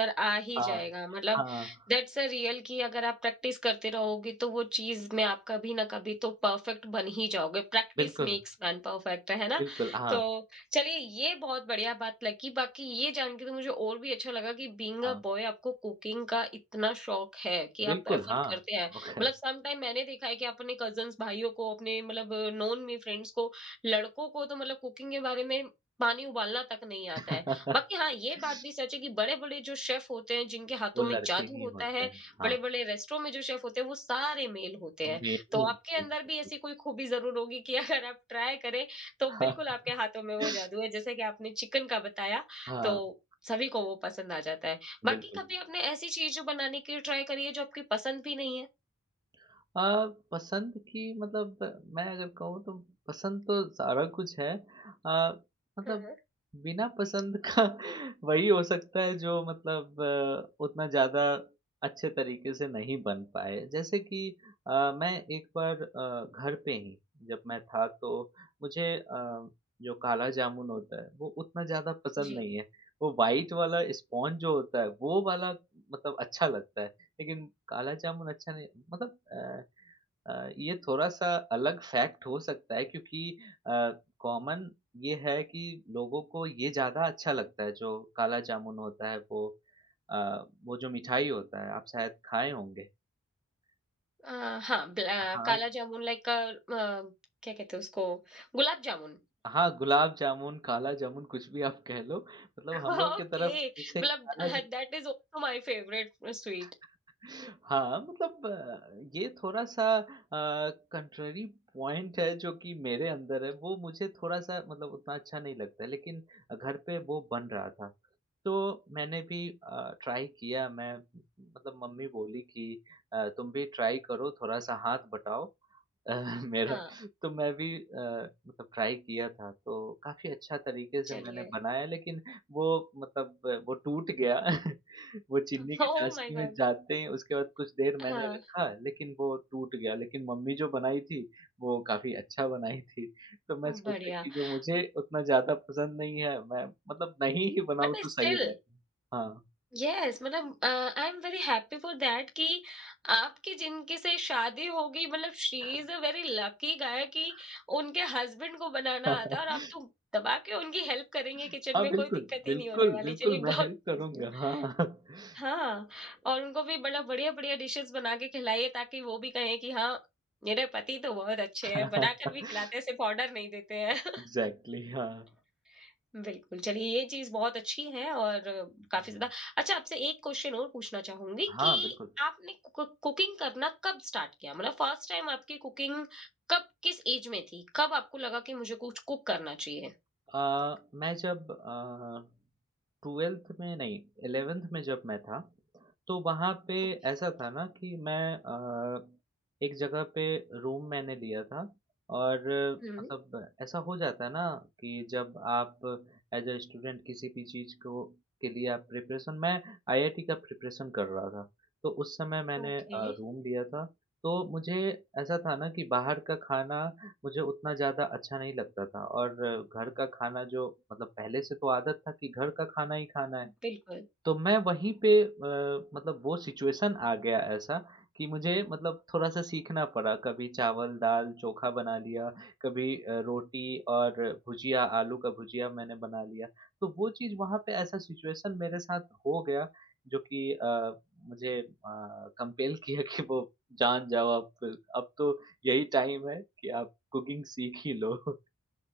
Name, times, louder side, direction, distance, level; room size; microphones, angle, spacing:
voice 1, 0.0-18.2 18.5-25.7 26.0-43.1 43.4-48.7 55.9-56.1 72.2-72.4 94.2-97.1 97.4-99.2 102.7-106.7 126.7-126.9 131.1-131.5 135.8-136.5 138.0-138.4 143.6-144.6 147.9-148.5 149.7-162.1 162.5-164.6 165.3-170.0 170.4-174.3 175.8-189.9 202.8-203.1 212.6-213.2 223.4-224.0, equal, 5° right, 2.0 m, -34 dB
voice 2, 1.3-1.7 8.0-8.4 9.6-10.2 15.0-15.2 17.8-18.5 19.0-19.2 27.2-27.7 28.4-28.6 31.0-32.1 32.4-32.5 35.1-35.7 39.4-39.5 40.4-40.7 42.7-43.0 45.1-45.2 49.7-55.4 55.8-56.1 56.5-61.5 61.8-69.5 69.8-72.6 73.0-75.6 75.9-76.9 77.2-79.6 80.3-89.5 90.1-92.9 95.3-95.6 99.4-103.5 103.9-104.0 104.4-104.6 106.6-106.7 107.2-117.9 118.4-121.0 121.4-125.5 126.1-128.3 128.7-143.9 144.2-148.5 149.1-149.4 159.1-159.7 161.7-165.4 171.6-172.1 172.4-172.7 174.3-175.3 181.5-181.8 190.3-192.3 193.0-195.5 196.1-199.1 199.6-201.7 202.1-202.8 203.1-208.1 208.4-211.5 211.8-213.9 214.2-223.5 224.2-239.8 240.1-243.5 243.8-248.5, right 2 dB, 20° right, 0.9 m, -33 dB
6.5 x 4.2 x 6.5 m
head